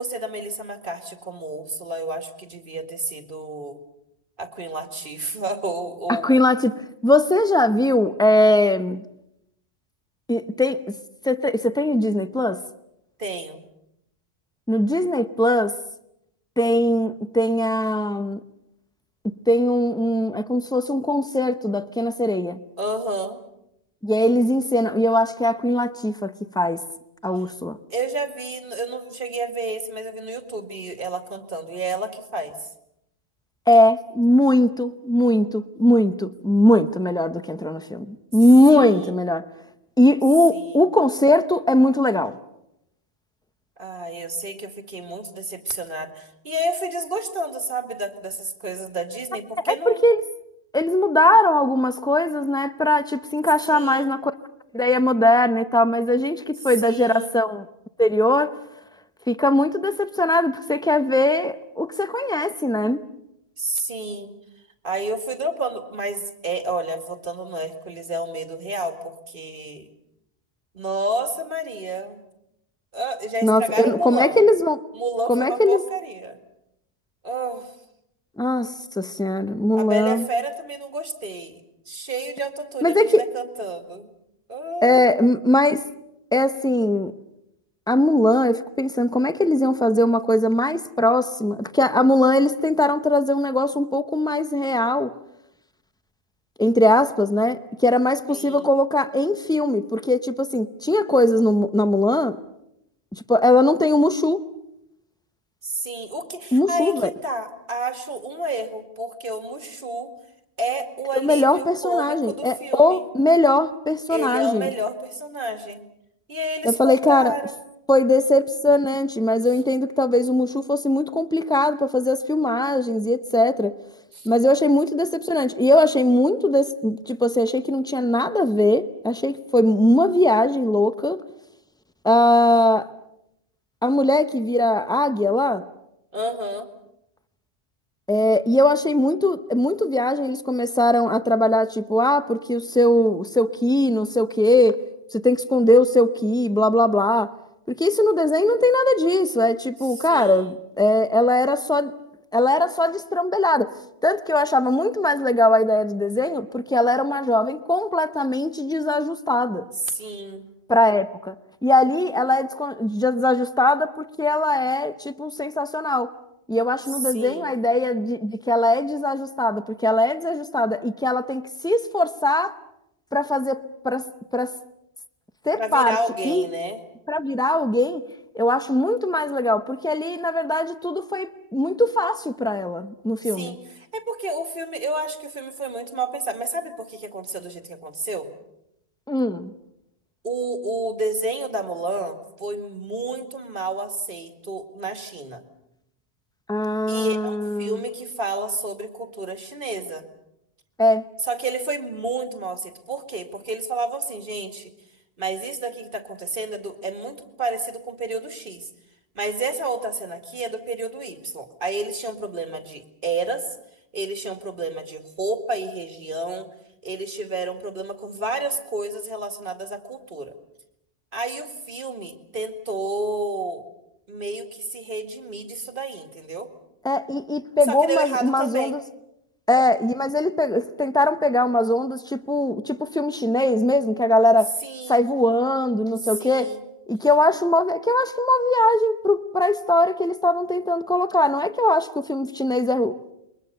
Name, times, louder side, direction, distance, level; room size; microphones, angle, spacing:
voice 1, 0.0-3.8 4.4-6.3 13.2-13.7 22.8-23.4 27.9-32.7 38.7-39.1 40.5-40.8 43.8-50.1 53.7-54.1 56.8-57.3 63.6-64.3 64.8-69.9 70.7-72.2 72.9-74.4 74.9-76.4 77.2-77.7 79.7-84.1 84.5-85.1 98.3-98.7 105.6-110.1 110.6-113.1 114.1-115.9 116.3-117.6 124.1-124.3 136.1-136.7 149.9-150.5 159.9-160.5 167.1-167.5 175.6-176.8 183.3-188.3 190.2-195.4 196.9-200.0 201.2-204.7 205.2-208.7 209.2-213.5 213.9-216.5 216.8-220.3 221.1-223.6 224.1-226.5 227.7-228.8 234.6-235.1 236.1-236.6, right 2 dB, 50° right, 2.3 m, -30 dB
voice 2, 6.1-6.7 7.0-9.0 10.3-10.9 11.2-12.6 14.7-15.7 16.6-18.4 19.2-22.6 24.0-26.8 27.2-27.8 33.7-39.5 40.0-42.4 49.7-50.2 50.7-54.3 54.7-57.6 58.0-58.6 59.3-63.0 73.4-74.8 75.3-75.8 78.4-80.2 82.8-83.3 84.8-85.9 86.3-87.1 87.9-95.1 96.6-102.4 103.3-104.4 106.5-107.1 111.2-114.7 116.6-117.3 117.9-123.8 124.2-131.2 132.0-132.9 133.8-135.6 138.1-144.8 145.1-147.3 147.7-151.9 152.3-153.7 154.0-159.7 160.7-161.3 161.6-166.1 166.5-172.5 173.1-174.0 174.3-174.5 175.4-176.0 176.2-176.4 177.1-178.0 178.3-183.6 189.1-189.5 196.5-197.8 200.8-201.0 226.8-228.8 229.5-234.5 234.9-236.5 236.9-243.1, left 1 dB, 5° left, 0.8 m, -20 dB
28.0 x 22.5 x 6.7 m
omnidirectional pair, 1.1 m